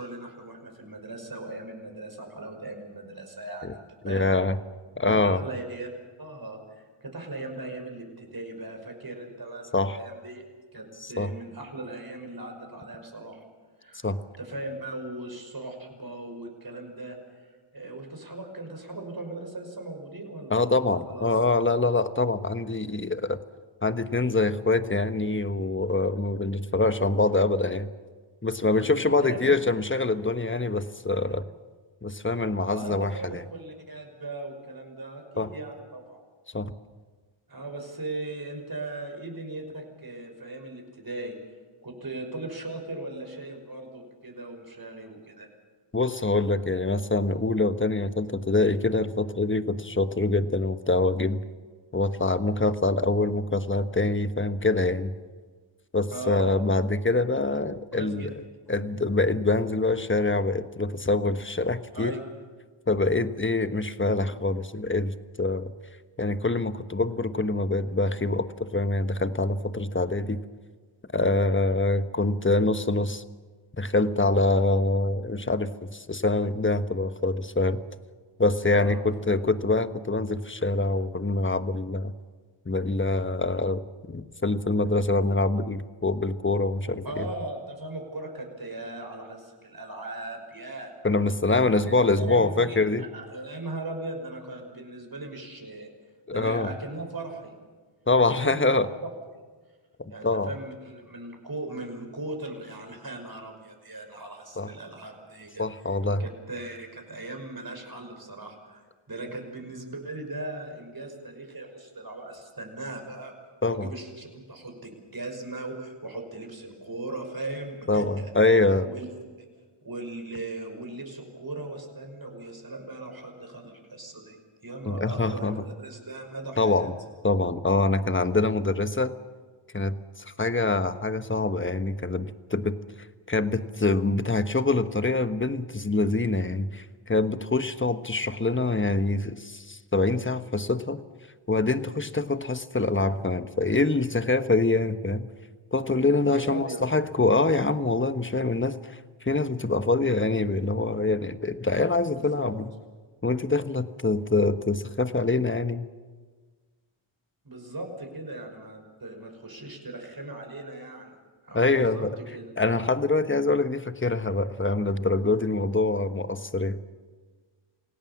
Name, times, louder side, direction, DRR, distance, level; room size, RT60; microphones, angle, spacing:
voice 1, 0.0-4.2 5.0-5.9 6.2-10.4 10.7-13.4 13.8-14.1 14.4-21.3 28.8-29.4 32.6-36.2 37.5-41.4 41.8-45.5 56.1-56.4 57.9-58.3 61.9-62.3 78.8-79.4 87.0-90.9 91.5-95.9 96.3-97.5 98.4-98.6 100.1-105.6 106.2-108.8 109.1-113.3 113.7-119.2 119.8-126.9 146.3-146.8 152.1-152.5 157.4-161.2 161.4-162.5, right 2 dB, 45° right, 3 dB, 5.8 m, -38 dB
voice 2, 4.0-4.6 5.0-5.4 9.7-10.0 11.0-11.3 14.0-14.2 20.5-23.4 23.8-27.9 28.4-31.5 32.0-33.4 35.4-35.5 36.5-36.7 45.9-51.4 51.9-55.1 55.9-58.3 58.7-62.1 62.9-65.7 66.2-70.4 71.1-73.2 73.8-77.8 78.4-82.1 82.6-87.3 91.0-93.1 96.3-96.7 98.1-98.9 100.0-100.5 104.6-104.7 105.6-106.2 113.6-113.9 117.9-118.9 124.9-125.6 126.6-126.9 127.2-129.1 129.7-132.8 133.3-141.0 141.5-145.3 145.7-152.7 153.2-155.9 161.5-162.1 162.6-166.8, left 3 dB, 25° left, 11 dB, 1.3 m, -25 dB
28.0 x 17.0 x 7.4 m, 1.4 s
wide cardioid pair, 50°, 50 cm